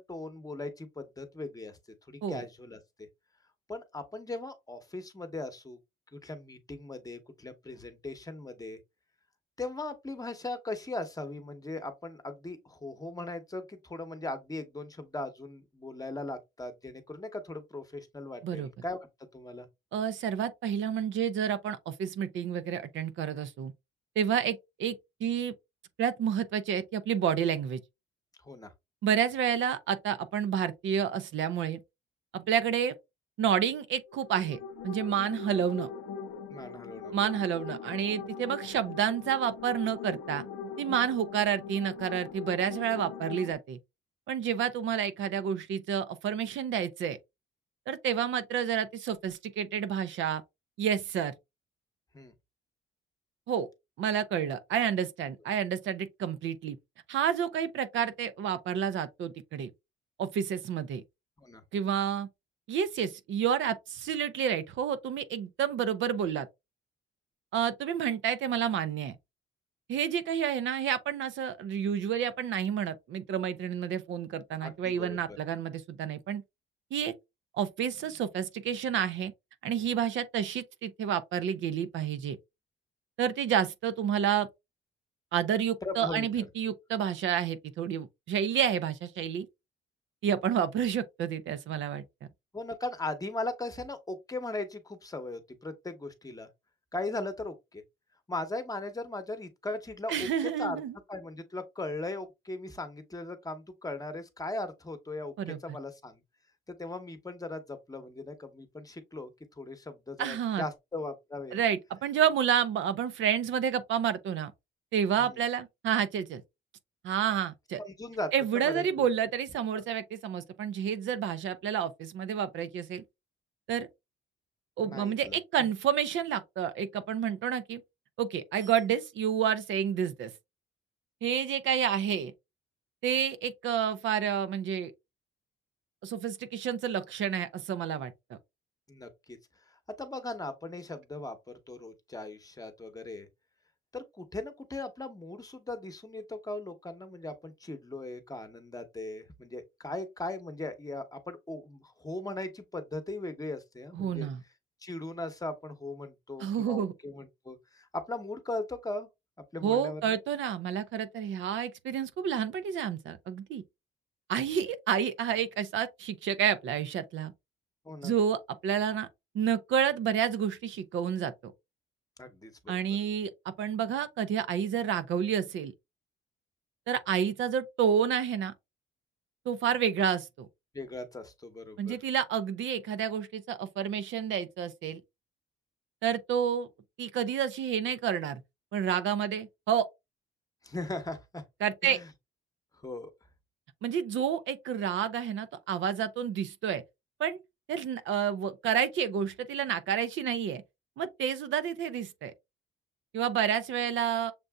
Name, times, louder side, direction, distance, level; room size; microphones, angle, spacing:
voice 1, 0.0-1.8 2.1-3.1 3.7-5.8 6.1-8.8 9.6-19.0 19.3-19.7 28.4-28.7 36.5-37.2 52.1-52.3 61.4-61.6 74.6-75.4 85.8-86.7 92.5-96.5 96.9-97.8 98.3-100.8 101.1-106.2 106.7-109.3 109.6-111.6 115.2-115.4 117.8-119.0 119.7-119.8 124.8-125.4 138.9-139.4 140.0-141.4 141.7-143.3 143.9-154.3 154.8-159.1 159.5-160.2 167.8-168.1 172.2-172.8 180.7-181.9 190.6-191.4 191.8-192.1 192.8-193.1, left 2 dB, 20° left, 0.9 m, -39 dB
voice 2, 19.9-23.7 24.2-24.9 25.2-25.5 26.0-27.8 29.0-31.8 32.3-32.9 33.4-35.9 37.1-40.4 40.8-43.8 44.3-47.2 47.9-50.4 50.8-51.3 53.5-53.7 54.0-56.8 57.1-59.7 60.2-61.0 61.7-62.3 62.7-66.5 67.5-69.1 69.9-76.4 76.9-77.1 77.5-79.3 79.6-82.4 83.2-84.5 85.3-89.5 90.2-92.0 100.1-100.9 105.4-105.6 110.2-110.6 111.5-114.5 114.9-116.4 117.0-117.8 118.3-123.0 123.7-123.9 124.8-127.8 128.2-130.3 131.2-132.3 133.0-134.9 136.0-138.4 153.9-154.4 156.4-156.9 159.6-163.6 164.3-167.3 168.0-169.1 169.3-171.5 172.7-175.7 176.9-178.5 179.5-180.5 181.8-185.0 186.0-186.7 187.0-188.4 188.7-189.9 191.6-192.0 193.8-196.8 197.2-197.4 197.7-200.6 201.0-202.3 203.1-204.3, right 8 dB, 75° right, 0.6 m, -29 dB
sound 1, 34.1-43.5, left 6 dB, 70° left, 0.5 m, -41 dB
6.7 x 2.6 x 2.2 m
cardioid pair, 90°, 20 cm